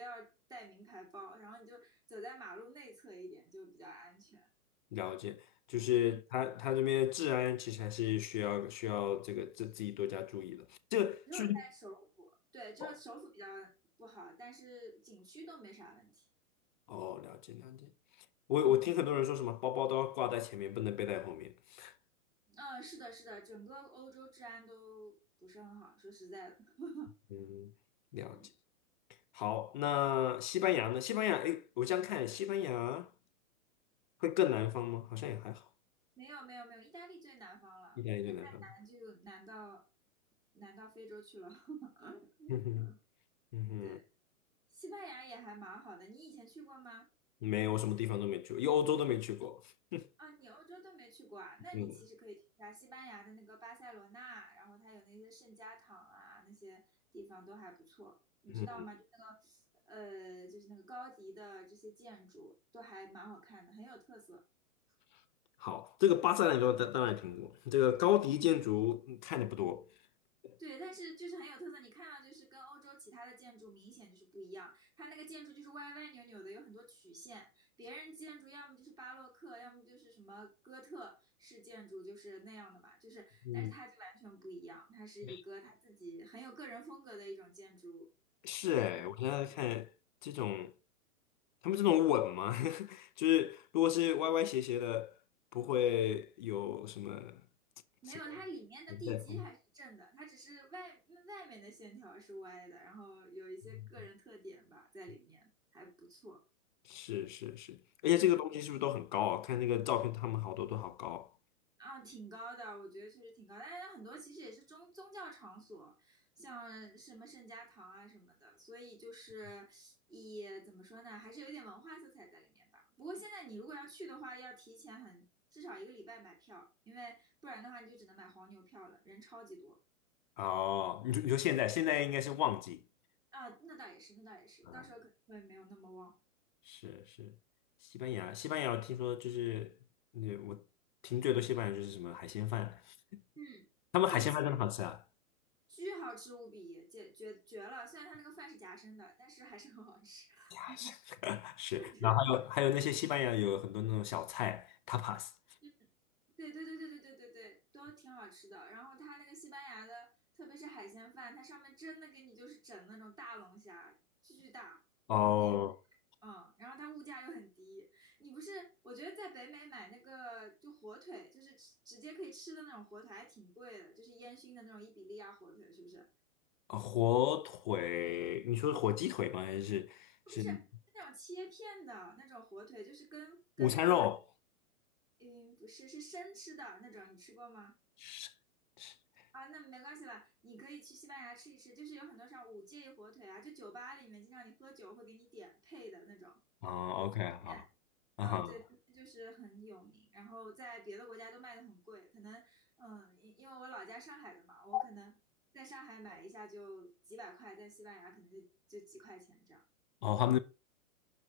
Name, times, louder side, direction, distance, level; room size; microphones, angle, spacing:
voice 1, 0.0-4.5 6.0-6.2 11.3-13.7 14.0-16.3 18.6-18.8 22.5-25.1 25.4-27.1 28.3-28.5 36.2-39.8 40.5-43.0 43.8-44.0 44.7-47.1 50.2-56.8 57.1-58.2 58.4-64.4 70.6-88.1 88.9-89.0 89.4-89.6 98.0-106.4 108.1-108.4 111.8-125.3 125.5-129.8 133.3-136.1 143.4-143.7 144.1-144.4 145.7-151.0 151.8-152.3 155.6-155.9 156.4-160.1 160.4-163.9 164.2-164.8 165.2-165.6 166.2-176.1 180.3-180.6 180.9-184.1 185.2-187.8 189.3-196.4 197.0-197.7 198.2-205.1 205.5-208.4 208.7-209.6, right 2 dB, 10° right, 2.6 m, -51 dB
voice 2, 4.9-5.4 5.7-10.7 10.9-11.6 12.8-12.9 16.9-17.9 18.5-21.9 27.5-27.7 28.1-28.4 29.3-33.1 34.2-35.6 38.0-38.6 42.5-42.9 43.5-44.0 47.4-49.6 49.9-50.1 51.7-51.9 58.5-58.7 65.6-69.9 70.4-70.5 83.5-83.7 85.2-85.4 88.4-89.9 90.2-90.7 91.6-95.1 95.5-97.4 99.1-99.4 106.9-107.8 108.0-111.3 130.4-132.8 134.7-134.8 136.7-137.3 137.9-139.7 140.1-140.6 141.0-143.2 143.9-145.0 150.5-150.9 151.2-155.3 165.1-165.7 176.7-180.6 183.6-184.2 188.0-188.3 188.8-188.9 196.6-197.6 198.2-198.5 204.7-204.8 210.0-210.4, left 12 dB, 35° left, 0.5 m, -33 dB
6.4 x 4.6 x 5.2 m
hypercardioid pair, 135°, 43 cm